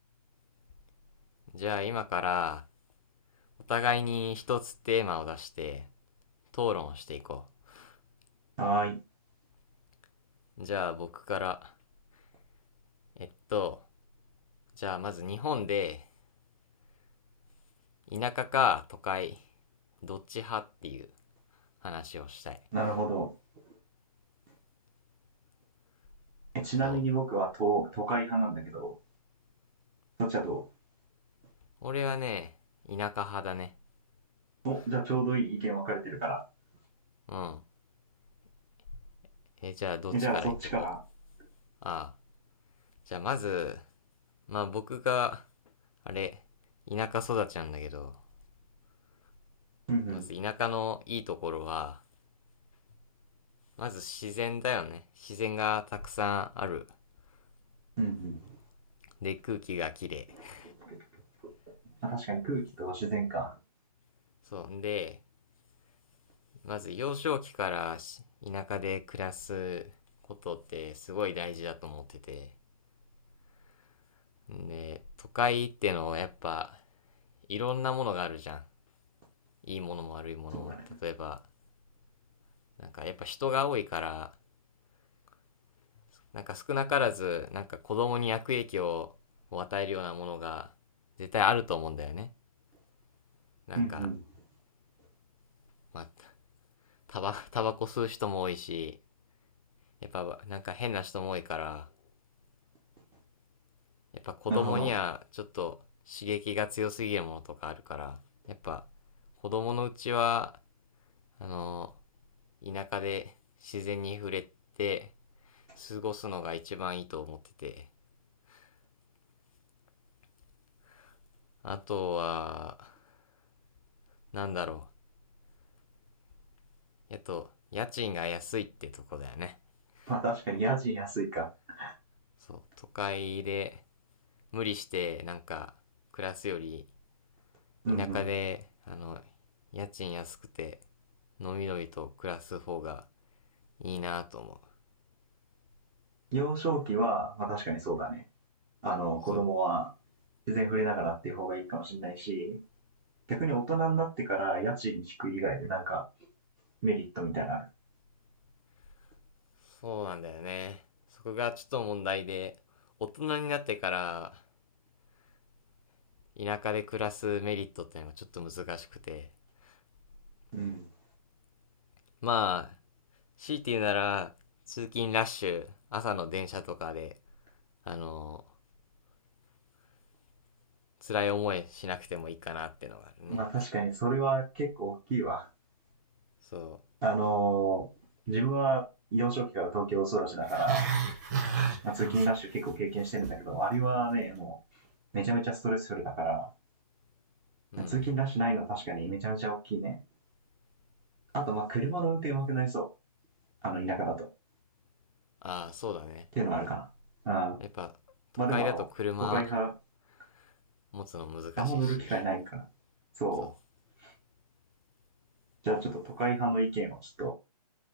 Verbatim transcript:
じゃあ今からお互いに一つテーマを出して討論をしていこはーい。う。じゃあ僕からえっとじゃあまず日本で田舎か都会どっち派っていう話をしたい。なるほど。えちなみに僕は都、都会派なんだけど、どっちだと俺はね田舎派だね。お、じゃあちょうどいい意見分かれてるから。うんえじゃあどっちじゃあそっちから。ああじゃあまずまあ僕があれ田舎育ちなんだけど、うんうまん。ず田舎のいいところはまず自然だよね。自然がたくさんある。うんうん。で空気がきれい。あ、確かに空気と自然か。そうでまず幼少期からし田舎で暮らすことってすごい大事だと思ってて、で都会ってのはやっぱいろんなものがあるじゃん。いいものも悪いものも。そうだね。例えばなんかやっぱ人が多いからなんか少なからずなんか子供に悪影響を与えるようなものが絶対あると思うんだよね。なうんんかうん。まあタバタバコ吸う人も多いしやっぱなんか変な人も多いからやっぱ子なるほ供にど。はちょっと刺激が強すぎるものとかあるからやっぱ子供のうちはあの田舎で自然に触れて過ごすのが一番いいと思ってて、あとはなんだろうえっと家賃が安いってとこだよね。まあ確かに家賃安いか。そう都会で無理してなんか暮らすよりうん田う舎ん。であの家賃安くてのびのびと暮らす方がいいなと思幼少期は、まあ確かにそうだね。あの、う。子そう供は自然触れながらっていう方がいいかもしれないし、逆に大人になってから家賃低い以外でなんかメリットみたいなのある。そうなんだよね。そこがちょっと問題で大人になってから田舎で暮らすメリットっていうのがちょっと難しくて、うん。まあ強いて言うなら通勤ラッシュ朝の電車とかであの辛い思いしなくてもいいかなっていうのがあるね。まあ確かにそれは結構大きいわ。そあのー自分は幼少期から東京育ちだから、まあ通勤ラッシュ結構経験してるんだけど、あれはね、もうめちゃめちゃストレスフルだから、うう通ん勤ラッシュないのは確かにめちゃめちゃ大きいね。あと、まあ車の運転上手くなりそう。あの田舎だと。っああそうだね。ていうのはあるかな。あやっぱ都まあで会だとも、都会車から持つの難あんましい乗る機し会ないから。そそう。じゃあちょっと都会派の意見をちょっと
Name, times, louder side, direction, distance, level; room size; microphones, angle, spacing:
voice 1, 1.5-2.6 3.7-5.9 6.5-7.9 10.6-11.7 13.2-13.8 14.8-16.0 18.1-19.4 20.0-21.1 21.8-22.6 26.8-27.0 31.8-32.5 32.9-33.7 37.3-37.6 39.6-40.9 41.8-42.1 43.1-43.8 44.5-45.4 46.1-46.4 46.9-48.2 50.1-52.0 53.8-56.8 59.2-60.7 64.5-65.2 66.6-69.9 70.4-72.5 74.5-76.8 77.5-78.6 79.7-81.4 82.8-84.3 86.3-89.1 89.5-90.7 91.2-92.3 93.7-94.1 95.9-96.3 97.1-99.0 100.0-101.9 104.2-105.8 106.1-108.2 108.5-108.8 109.4-110.5 111.4-111.9 112.6-113.3 113.6-114.5 114.8-115.1 115.8-117.8 118.5-118.6 121.6-122.9 124.3-124.9 127.1-129.6 130.0-130.1 132.5-132.6 132.9-133.8 134.5-135.7 136.1-136.8 137.9-139.2 139.7-140.8 141.4-143.0 143.8-144.5 149.3-149.4 159.8-160.8 161.2-162.6 163.0-164.4 166.4-169.3 172.2-172.7 173.4-174.3 174.7-177.1 177.9-178.4 181.0-183.4 186.5-186.8 197.7-198.0 205.4-206.3 207.6-207.9 208.5-209.4 210.9-212.2 213.4-213.5, left 7 dB, 55° left, 0.5 m, -34 dB
voice 2, 8.6-9.0 22.7-23.3 26.5-28.9 30.2-30.7 34.6-36.4 40.1-41.0 49.9-50.3 58.0-58.4 60.3-61.0 62.0-63.5 80.5-81.0 93.8-94.2 104.5-104.9 130.1-131.9 137.8-138.3 146.3-148.2 148.8-149.9 150.5-152.6 153.3-156.0 156.8-157.6 170.5-170.9 183.3-185.5 187.0-187.9 188.3-188.8 189.1-190.9 191.8-194.6 195.1-196.5 197.8-200.0 201.3-202.9 203.6-204.3 206.4-206.9 207.3-207.6 208.4-208.8 209.2-209.7 211.6-212.6 213.2-213.5 214.0-214.1 215.6-217.3, right 3 dB, 10° right, 0.4 m, -31 dB
Growling, 190.4-192.7 193.0-193.4 193.7-193.8, right 6 dB, 25° right, 0.8 m, -31 dB
5.0 x 2.2 x 3.0 m
figure-of-eight pair, 145°, 21 cm